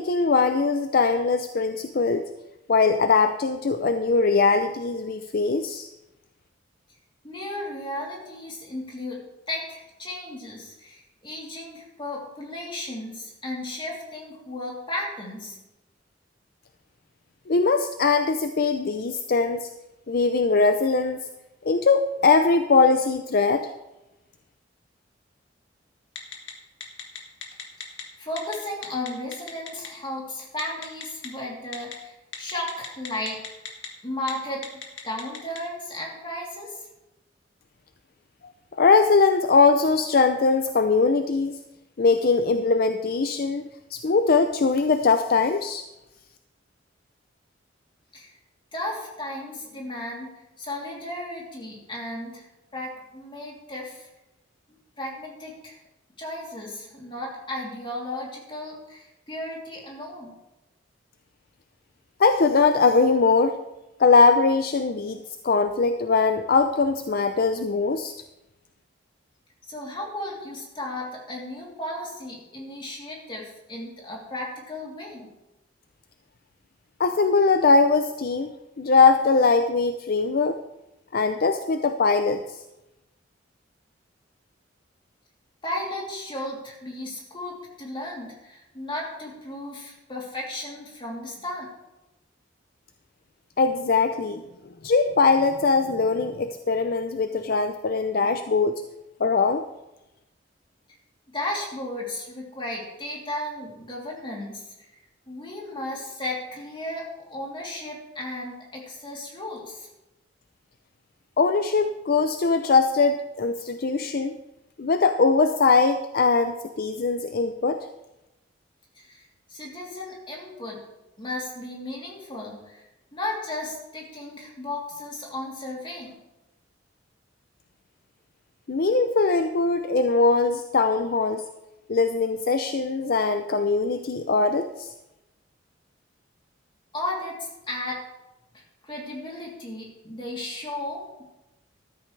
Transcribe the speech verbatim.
Thinking values timeless principles while adapting to a new realities we face. New realities include tech changes, aging populations, and shifting work patterns. We must anticipate these trends, weaving resilience into every policy thread. Focusing on resilience helps families weather shock like market downturns and crises. Resilience also strengthens communities, making implementation smoother during the tough times. Tough times demand solidarity and pragmatic, pragmatic choices, not ideological purity alone. I could not agree more. Collaboration beats conflict when outcomes matters most. So, how will you start a new policy initiative in a practical way? Assemble a diverse team, draft a lightweight framework, and test with the pilots. Pilots should be scoped to learn, not to prove perfection from the start. Exactly. Treat pilots as learning experiments with the transparent dashboards for all. Dashboards require data governance. We must set clear ownership and access rules. Ownership goes to a trusted institution with the oversight and citizens' input. Citizen input must be meaningful, not just ticking boxes on survey. Meaningful input involves town halls, listening sessions, and community audits. Audits add credibility, they show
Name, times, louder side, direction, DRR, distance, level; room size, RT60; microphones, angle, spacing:
voice 1, 0.0-2.2 2.7-5.9 17.5-19.7 20.1-21.2 21.6-23.7 38.8-41.6 42.0-43.6 43.9-45.8 62.2-63.6 64.0-68.1 77.0-78.5 78.8-80.6 81.1-82.6 93.6-94.4 94.8-98.7 99.2-99.6 111.4-114.4 114.8-117.8 128.7-131.4 131.9-134.9, left 4 dB, 50° left, 8 dB, 0.5 m, -21 dB
voice 2, 7.2-9.2 9.5-15.6 28.2-33.4 34.0-34.6 35.0-36.8 48.1-48.3 48.7-50.3 50.6-52.5 52.7-54.1 55.0-55.8 56.2-60.4 69.7-75.3 85.6-91.7 101.3-104.7 105.3-109.9 119.0-120.8 121.2-122.8 123.1-126.1 136.9-138.0 138.5-141.2, left 1 dB, 25° left, -3 dB, 3.2 m, -34 dB
Telephone, 26.2-26.5 26.8-28.0 28.4-28.5 28.8-29.9 30.6-31.3 31.7-31.9 32.3-33.9 34.2-34.3 34.6-35.6, left 7 dB, 75° left, 2.0 m, -35 dB
13.5 x 13.5 x 3.3 m, 0.99 s
head